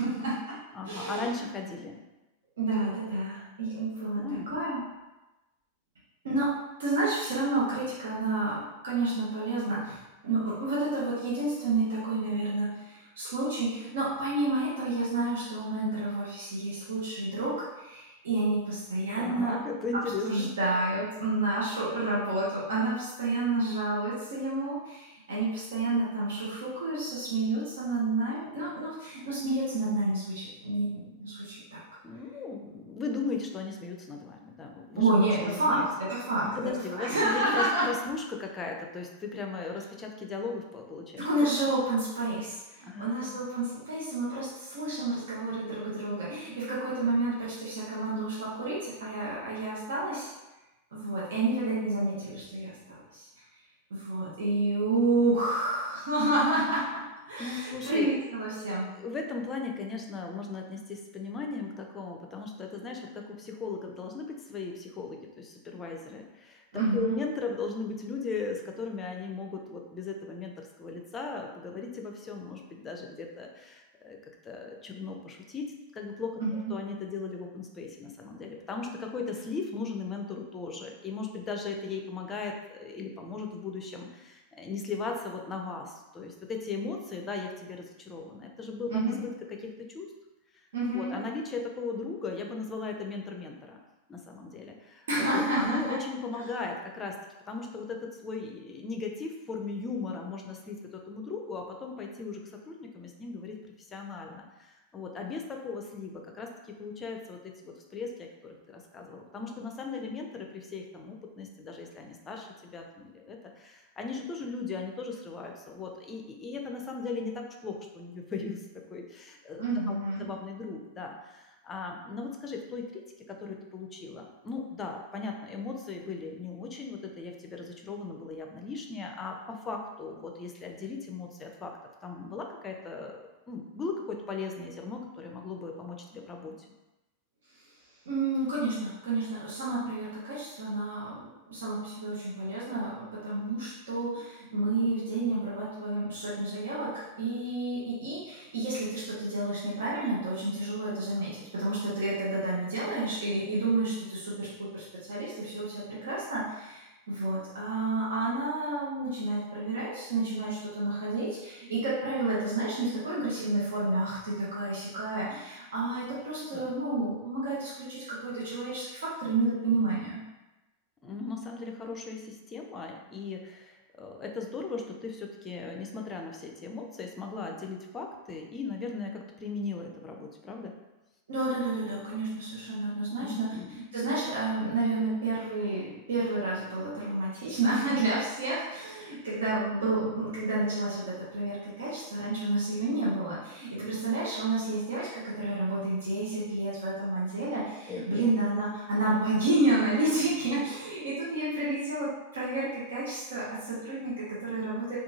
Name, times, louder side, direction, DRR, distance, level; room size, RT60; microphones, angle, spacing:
voice 1, 0.0-0.6 0.8-1.3 2.6-4.8 6.2-19.5 20.2-31.8 35.0-36.7 37.0-37.9 41.2-50.3 50.9-53.3 53.9-58.9 66.7-67.1 76.4-76.7 88.9-89.2 90.7-91.2 95.1-96.0 119.6-120.3 138.1-170.2 181.3-205.0, right 2 dB, 65° right, -7 dB, 0.6 m, -30 dB
voice 2, 0.7-2.0 4.2-4.6 19.2-20.5 32.0-35.1 35.4-35.9 36.4-41.5 42.9-43.4 57.4-58.1 58.6-76.4 76.7-90.1 90.5-90.6 90.9-93.8 94.1-97.2 97.5-103.6 103.9-123.0 123.3-131.7 132.0-133.2 133.5-136.5 166.5-166.7 171.0-180.7 183.2-183.8 197.9-198.4, left 4 dB, 20° left, 2 dB, 0.4 m, -37 dB
2.7 x 2.3 x 2.6 m, 1.0 s
figure-of-eight pair, 90°, 0 cm